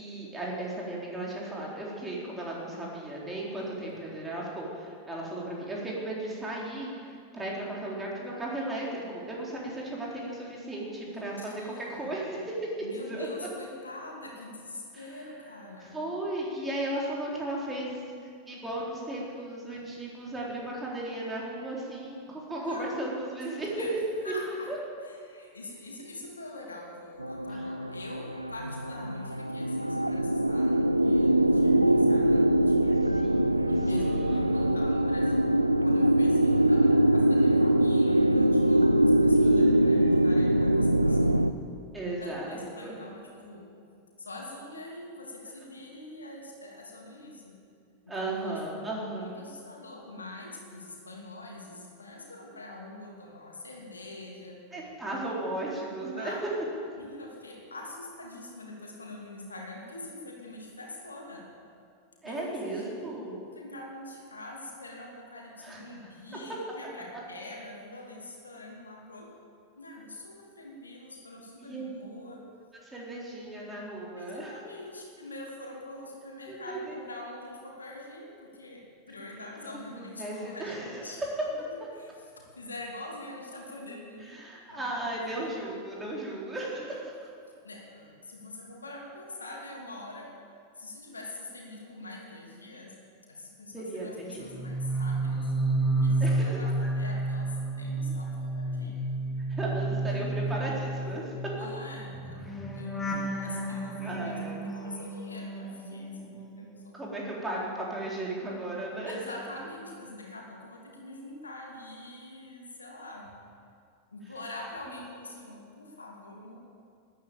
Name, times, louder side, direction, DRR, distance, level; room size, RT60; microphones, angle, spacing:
voice 1, 0.0-12.7 13.1-13.3 15.8-18.0 18.5-23.7 24.7-24.8 33.1-33.4 33.7-34.5 39.4-39.7 40.0-40.1 41.9-42.9 48.1-49.3 54.7-56.3 62.2-63.4 65.6-65.8 71.6-71.8 72.8-74.5 76.5-77.0 79.9-81.3 84.2-86.9 93.7-94.6 96.2-96.6 99.5-101.3 103.0-103.1 104.0-104.6 106.9-109.3 114.9-115.0, right 1 dB, 10° right, -4 dB, 4.0 m, -36 dB
voice 2, 11.0-12.5 12.8-16.0 22.7-22.9 23.4-24.0 24.2-24.7 25.0-33.2 33.7-34.2 34.5-41.4 42.2-43.7 44.2-47.6 48.0-54.6 55.8-56.4 57.0-61.5 62.2-63.1 63.5-69.4 69.8-72.4 74.2-81.2 81.5-84.4 84.7-85.0 85.3-85.7 86.6-87.0 87.6-90.4 90.8-93.0 93.3-95.5 96.0-99.0 100.1-100.5 101.5-102.5 102.7-107.4 109.0-113.4 114.1-116.6, left 2 dB, 75° left, -1 dB, 2.7 m, -44 dB
sound 1, 27.2-41.5, right 1 dB, 90° right, 0.5 m, -23 dB
sound 2, 94.5-106.7 107.0-109.1 109.4-109.8, right 2 dB, 10° left, 1.8 m, -32 dB
13.5 x 10.0 x 8.9 m, 2.3 s
figure-of-eight pair, 90°, 0 cm